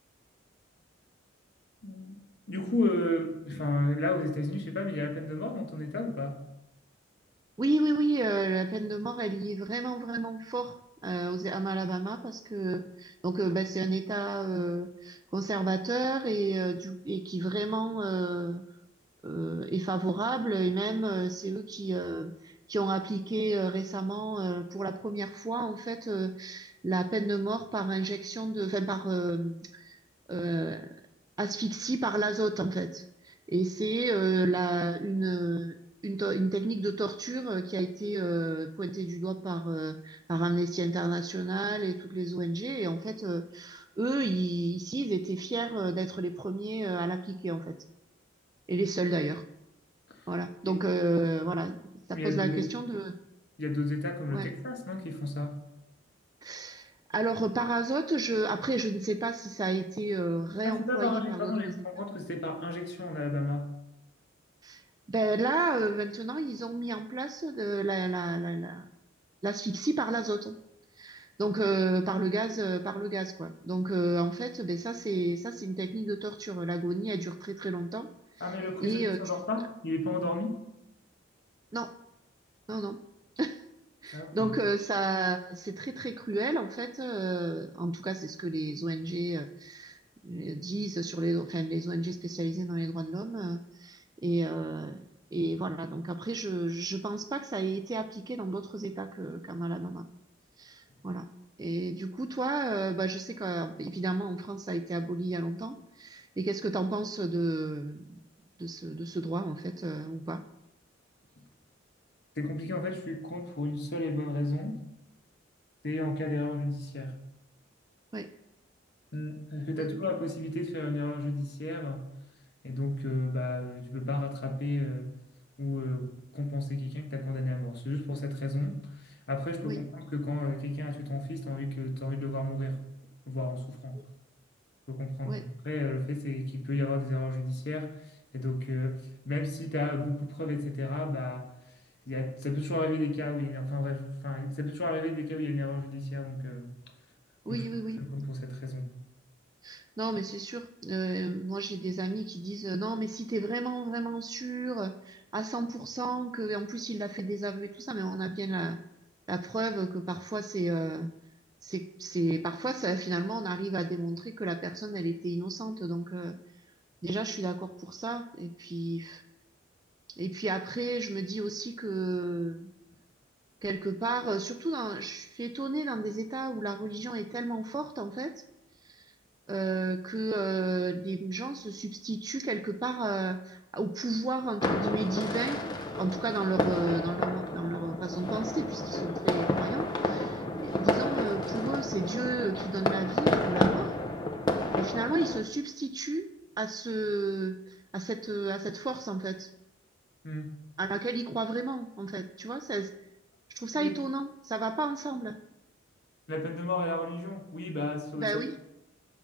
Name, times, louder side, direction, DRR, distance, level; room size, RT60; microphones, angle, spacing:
voice 1, 1.8-2.2 2.5-6.4 50.6-50.7 52.1-52.6 53.6-55.6 60.6-63.7 78.4-80.6 84.1-84.5 112.4-114.8 115.8-117.2 119.1-122.0 122.6-125.1 125.6-132.8 133.3-133.9 134.9-137.9 138.3-139.0 139.2-141.5 142.1-146.7 147.5-147.6 148.0-148.8 200.2-200.5 203.8-203.9 206.3-208.3, left 1 dB, 55° left, 4 dB, 1.1 m, -32 dB
voice 2, 7.6-10.8 11.0-18.6 19.2-30.0 30.3-31.0 31.4-35.8 36.0-47.8 48.7-49.4 50.3-51.8 52.1-53.2 54.3-54.5 56.4-61.9 64.6-64.8 65.1-68.9 69.4-70.6 71.0-78.1 78.4-78.5 78.8-79.2 81.7-81.9 82.7-83.0 83.4-83.6 84.0-95.0 95.3-100.1 100.6-101.3 101.6-108.2 108.6-110.4 118.1-118.3 119.8-120.0 129.6-129.8 135.3-135.4 147.5-148.0 149.6-158.8 159.3-161.1 161.6-166.4 167.0-169.2 170.2-172.7 173.6-178.3 178.9-179.0 179.5-185.6 185.9-193.9 194.8-196.3 196.6-199.5 200.8-202.9 203.5-205.4 208.2-208.6, right 2 dB, 20° right, 10 dB, 0.3 m, -32 dB
sound 1, 184.6-195.4, left 1 dB, 20° left, 0.6 m, -30 dB
7.2 x 5.6 x 6.1 m, 0.87 s
head